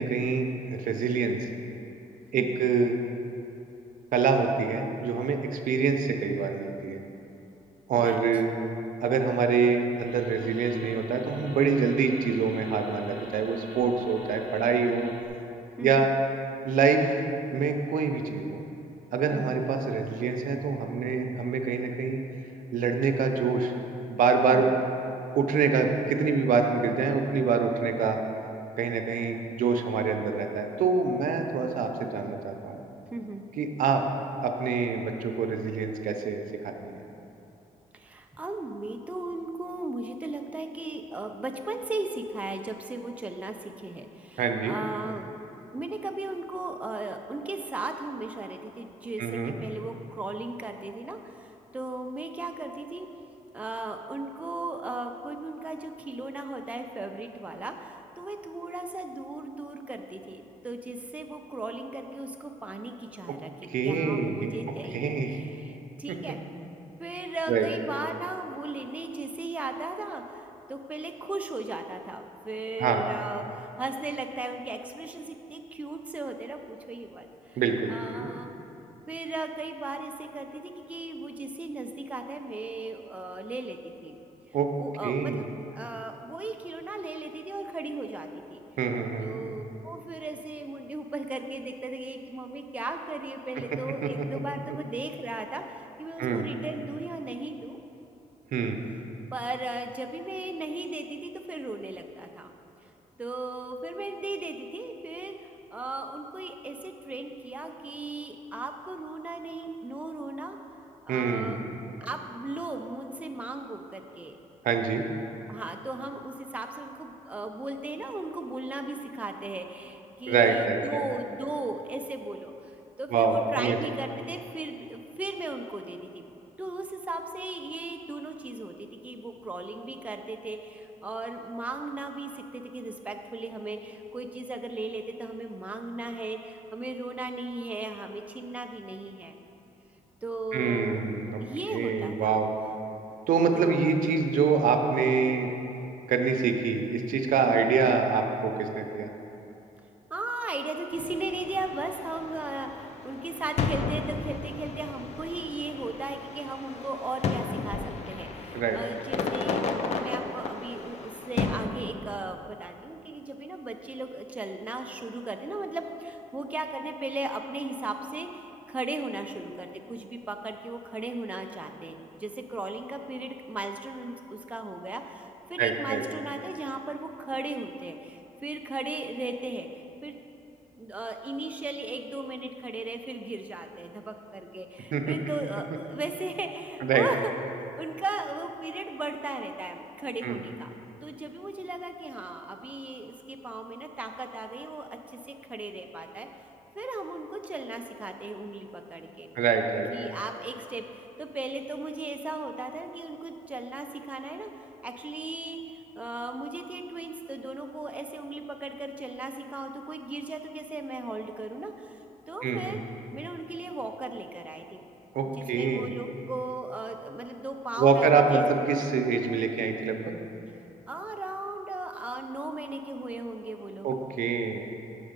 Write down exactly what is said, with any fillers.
कहीं रेज़िलियंस एक कला होती है जो हमें एक्सपीरियंस से कई बार मिलती है। और अगर हमारे अंदर रेज़िलियंस नहीं होता है तो हम बड़ी जल्दी चीज़ों में हार मान जाते हैं, चाहे वो स्पोर्ट्स हो, चाहे पढ़ाई हो या लाइफ में कोई भी चीज़ हो। अगर हमारे पास रेज़िलियंस है तो हमने हम में कहीं न कहीं लड़ने का जोश, बार-बार उठने का, कितनी भी बार हम गिर जाएँ उतनी बार उठने का कहीं न कहीं जोश हमारे अंदर रहता है। तो मैं थोड़ा-सा आपसे जानना चाहता हूँ हुँ, हुँ। कि आप अपने बच्चों को रेज़िलियंस कैसे सिखाती हैं? अब मैं तो उनको मुझे तो लगता है कि अ, बचपन से ही सिखाया है जब से वो चलना सीखे हैं। हाँ जी। अ, मैंने कभी उनको अ, उनके साथ हमेशा रहती थी हुँ, जैसे कि पहले हुँ। वो क्राउलिंग करती थी ना, तो मैं क्या करती थी अ, उनको अ, कोई भी उनका जो खिलौना होता है फेवरेट वाला, तो मैं थोड़ा-सा दूर-दूर करती थी। तो जिससे वो क्राउलिंग करके उसको पाने की चाह रखी कि ओके, हाँ, वो मुझे ओके। चाहिए। ठीक है? फिर अ, कई राइट। बार ना वो लेने जैसे ही आता था तो पहले खुश हो जाता था, फिर हाँ, अ, हंसने लगता है, उनके एक्सप्रेशंस इतने क्यूट से होते हैं ना, पूछो ही मत। बिल्कुल। अ, फिर अ, कई बार ऐसे करती थी क्योंकि वो जैसे ही नज़दीक आता है मैं अ, ले लेती थी। वो अ, ओके। मतलब अ, वो ही खिलौना ले लेती थी और खड़ी हो जाती थी। हुँ, हुँ, तो हुँ। वो फिर ऐसे मुंडी ऊपर करके देखता था कि कि मम्मी क्या कर रही है? पहले तो एक दो बार तो वो देख रहा था कि मैं उसको हुँ, रिटर्न दूँ या नहीं दूँ, हुँ। पर अ, जब भी मैं नहीं देती थी तो फिर रोने लगता था। तो फिर मैं दे देती थी, फिर अ, उनको ये ऐसे ट्रेन किया कि आपको रोना नहीं, नो रोना, अ, हुँ। आप लो मुझसे माँगो करके। हाँ जी। हाँ, तो हम उस हिसाब से उनको अ, बोलते हैं ना, उनको बोलना भी सिखाते हैं राइट, कि राइट, दो, राइट। दो ऐसे बोलो। तो फिर वो वॉव! ट्राई भी अमेज़िंग। करते थे, फिर भी फिर मैं उनको देती थी। तो उस हिसाब से ये दोनों चीज़ होती थी कि वो क्राउलिंग भी करते थे और माँगना भी सीखते थे कि रिस्पेक्टफुली हमें कोई चीज़ अगर ले लेते तो हमें माँगना है, हमें रोना नहीं है, हमें छीनना भी नहीं है। तो हुँ, ये ओके, होता था। वॉव! तो मतलब ये चीज़ जो आपने करनी सीखी, इस चीज़ का आइडिया आपको किसने दिया? हाँ, आइडिया तो किसी ने नहीं दिया, बस हम अ, उनके साथ खेलते हैं तो खेलते-खेलते हमको ही ये होता है कि कि हम उनको और क्या सिखा सकते हैं। अ, राइट। जैसे मैं आपको अभी उ उससे आगे एक अ, बताती हूँ कि जब भी ना बच्चे लोग चलना शुरू करते हैं ना, मतलब वो क्या करते हैं, पहले अपने हिसाब से खड़े होना शुरू करते हैं, कुछ भी पकड़ के वो खड़े होना चाहते हैं। जैसे क्राउलिंग का पीरियड माइलस्टोन उन उसका हो गया, फिर एक राइट, माइलस्टोन राइट। आता है जहाँ पर वो खड़े होते हैं, फिर खड़े रहते हैं, फिर अ, इनिशियली एक दो मिनट खड़े रहे फिर गिर जाते हैं धपक करके। फिर दो अ, वैसे वो राइट। उनका वो पीरियड बढ़ता रहता है खड़े हुँ, होने का। तो जब भी मुझे लगा कि हाँ, अभी इसके पाँव में ना ताकत आ गई है, वो अच्छे से खड़े रह पाता है, फिर हम उनको चलना सिखाते हैं उँगली पकड़ के, राइट, कि राइट। आप एक स्टेप। तो पहले तो मुझे ऐसा होता था कि उनको चलना सिखाना है ना, एक्चुअली अ, मुझे थे ट्विन्स, तो दोनों को ऐसे उँगली पकड़ कर चलना सिखाओ तो कोई गिर जाए तो कैसे मैं होल्ड करूँ ना? तो फिर मैंने हुँ, उनके लिए वॉकर लेकर आई थी, ओके। जिसमें वो लोग को अ, मतलब दो पाँव वॉकर रखने आप के। मतलब किस एज में लेके आई थी लगभग? अराउंड अ, नौ महीने के हुए होंगे वो लोग। ओके।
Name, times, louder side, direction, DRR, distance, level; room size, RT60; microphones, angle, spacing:
voice 1, 0.0-1.4 2.3-3.0 4.1-7.0 7.9-8.5 9.0-15.1 15.8-16.1 16.6-17.2 17.5-18.6 19.1-22.2 22.7-23.7 24.1-24.7 25.4-28.2 28.8-32.8 33.6-34.0 34.4-37.0 44.4-44.7 49.2-49.5 63.7-64.6 64.9-65.4 66.1-66.2 67.5-67.7 72.8-73.0 77.6-78.3 84.5-84.7 85.0-85.4 88.8-89.4 94.0-94.1 96.2-96.4 98.5-98.8 111.1-111.7 114.6-115.0 120.3-121.0 123.1-123.8 140.5-141.4 141.7-142.5 143.3-145.5 146.1-149.1 158.5-158.8 175.6-176.0 184.9-185.2 186.8-187.1 190.2-190.4 199.4-200.1 212.4-212.8 215.1-215.9 217.8-220.2 223.8-224.6, right 5 dB, 80° right, 5 dB, 0.5 m, -26 dB
voice 2, 2.3-2.9 8.0-8.2 15.8-16.1 19.3-19.6 24.5-24.8 33.1-33.5 37.9-45.3 45.7-53.1 53.5-63.5 63.8-66.4 67.0-77.6 77.9-78.5 79.1-84.2 84.5-88.6 89.2-97.8 99.3-102.5 103.2-105.4 105.7-110.6 111.1-111.7 112.0-114.3 115.5-126.2 126.6-139.3 140.2-141.1 141.4-142.4 143.5-143.8 147.4-147.7 150.1-157.8 158.1-180.2 180.8-187.3 187.8-190.7 191.0-196.3 196.8-199.3 199.9-212.0 212.3-212.8 213.1-214.8 215.4-218.4 220.9-223.9, right 2 dB, 10° right, 4 dB, 0.4 m, -36 dB
sound 1, 9.9-15.3, left 1 dB, 75° left, 1.3 m, -45 dB
sound 2, 150.9-161.6, left 4 dB, 55° left, 0.5 m, -33 dB
6.3 x 4.9 x 5.1 m, 2.8 s
cardioid pair, 125°, 14 cm